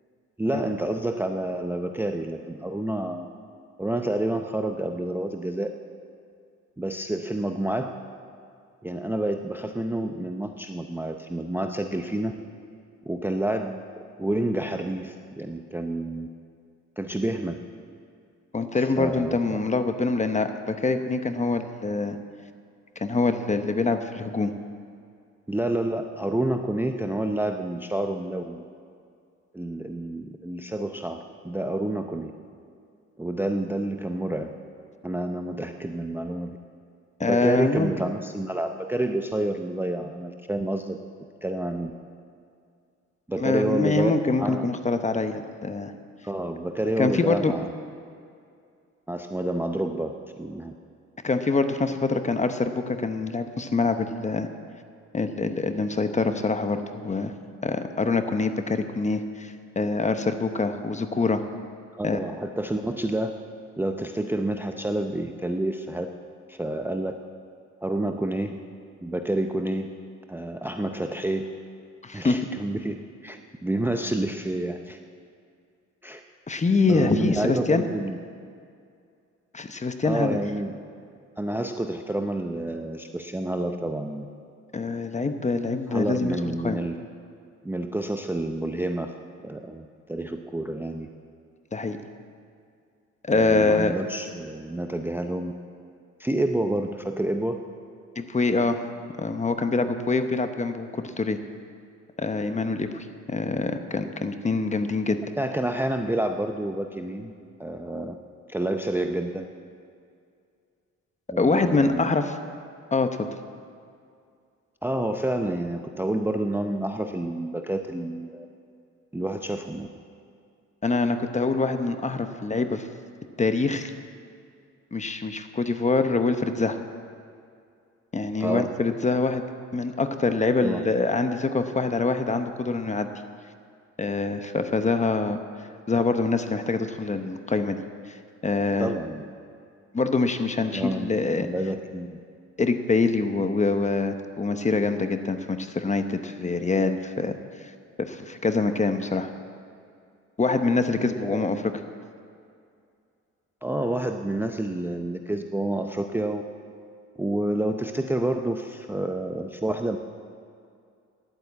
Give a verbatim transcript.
لا انت قصدك على على بكاري، لكن ارونا ارونا تقريبا خرج قبل ضربات الجزاء. بس في المجموعات يعني انا بقيت بخاف منه من ماتش المجموعات. في المجموعات سجل فينا، وكان لاعب وينج حريف، يعني كان كانش بيهمل. هو تقريبا برضو انت ف ملخبط بينهم، لان بكاري كوني كان هو ال- كان هو اللي بيلعب في الهجوم. لا لا لا، هارونا كونيه كان هو اللاعب اللي شعره ملون، ال- ال- اللي صابغ شعره، ده هارونا كونيه. وده ال- ده اللي كان مرعب. انا انا متاكد من المعلومه دي. آه بكاري كان بتاع ممكن. نص الملعب، بكاري القصير اللي ضيع. انا فاهم قصدك بتتكلم عن مين. بكاري آه هو اللي ضيع ممكن ممكن مع يكون اختلط عليا. اه بكاري هو كان اللي في ضيع برضو مع مع اسمه إيه ده، مع دروجبا في النهاية. كان في برضو في نفس الفترة كان أرثر بوكا، كان لاعب نص الملعب ال- ال- ال- اللي مسيطرة بصراحة برضو. آه آه، أرونا كونيه، بكاري كونيه، آه أرثر بوكا وزكورة. آه اه حتى في الماتش ده لو تفتكر مدحت شلبي كان ليه افيهات، فقال لك هارونا كونيه، بكاري كونيه، آه، احمد فتحي. كان بي بيمثل الإفيه يعني. في فمن في اللعيبه سيباستيان برضو ال- سيباستيان اه هالر. يعني انا هسكت احتراما لسباستيان هالر طبعا. آه لعيب لعيب هالر لازم يدخل من من القائمة. ال- من القصص الملهمه في تاريخ الكوره يعني. ده حقيقي. يعني ما آه نقدرش نتجاهلهم. في ابوه برضو، فاكر ابوه؟ إبوي اه. آه، ما هو كان بيلعب إبوي وبيلعب جنبه كول توريه. آه إيمانويل إبوي. آه كان كان اتنين جامدين جدا. يعني كان احيانا بيلعب برضو باك يمين. آه كان لعيب سريع جدا. واحد من و أحرف. اه اتفضل. اه هو فعلا يعني كنت هقول برضو ان هو من احرف الباكات اللي الواحد شافهم يعني. أنا أنا كنت هقول واحد من أحرف اللعيبة في التاريخ، مش مش في كوت ديفوار، ويلفريد زاها. يعني اه ويلفريد زاها واحد من أكتر اللعيبة طبعا. اللي عندي ثقة في، واحد على واحد عنده قدرة إنه يعدي. آه ف- فزاها زاها برضو من الناس اللي محتاجة تدخل القائمة دي. آه طبعا برضو مش مش هنشيل اه آه، من لعيبه كتير. إريك بايلي و... و... و... ومسيرة جامدة جدا في مانشستر يونايتد، في ريال، في... في... في كذا مكان بصراحة. واحد من الناس اللي كسبوا أمم أفريقيا. اه واحد من الناس اللي اللي كسبوا أمم افريقيا. ولو تفتكر برضو في في واحده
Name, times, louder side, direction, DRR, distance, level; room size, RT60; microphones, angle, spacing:
voice 1, 0.4-3.3 3.8-5.7 6.8-7.9 8.8-12.3 13.1-13.8 14.2-16.3 17.0-17.6 18.7-19.6 25.5-28.6 29.5-32.3 33.2-34.5 35.0-36.6 37.2-41.0 41.4-41.9 43.3-44.1 44.4-44.7 46.2-47.7 49.1-50.8 61.9-63.3 63.8-66.1 66.5-67.2 67.8-68.6 69.0-69.9 70.3-71.5 72.1-75.0 76.0-76.2 76.9-78.2 80.0-80.7 81.4-84.3 85.9-87.0 87.6-89.1 89.4-91.1 93.3-95.5 96.2-97.6 105.4-107.3 107.6-108.2 108.5-109.4 111.3-112.1 114.8-118.5 119.1-119.9 128.4-128.7 130.6-130.8 138.8-139.3 140.7-142.2 151.2-151.7 153.6-156.4 157.2-160.0, right 1 dB, 5° right, 5 dB, 0.6 m, -29 dB
voice 2, 18.5-22.2 23.0-24.5 37.2-37.9 43.4-45.9 47.0-47.5 51.2-54.5 55.1-57.3 57.6-61.4 62.0-62.2 72.0-72.4 76.5-77.8 79.5-80.4 84.7-86.8 91.7-92.0 93.2-93.9 98.2-98.8 99.2-101.4 102.2-105.2 111.4-112.4 112.9-113.3 120.8-122.9 123.4-123.9 124.9-126.8 128.1-129.4 129.7-133.1 134.0-135.4 135.9-137.8 138.1-138.9 139.9-141.5 142.6-147.4 147.6-147.7 148.0-149.3 150.4-151.6, left 3 dB, 25° left, 8 dB, 0.9 m, -25 dB
11.0 x 8.8 x 8.1 m, 2.3 s
cardioid pair, 90°, 30 cm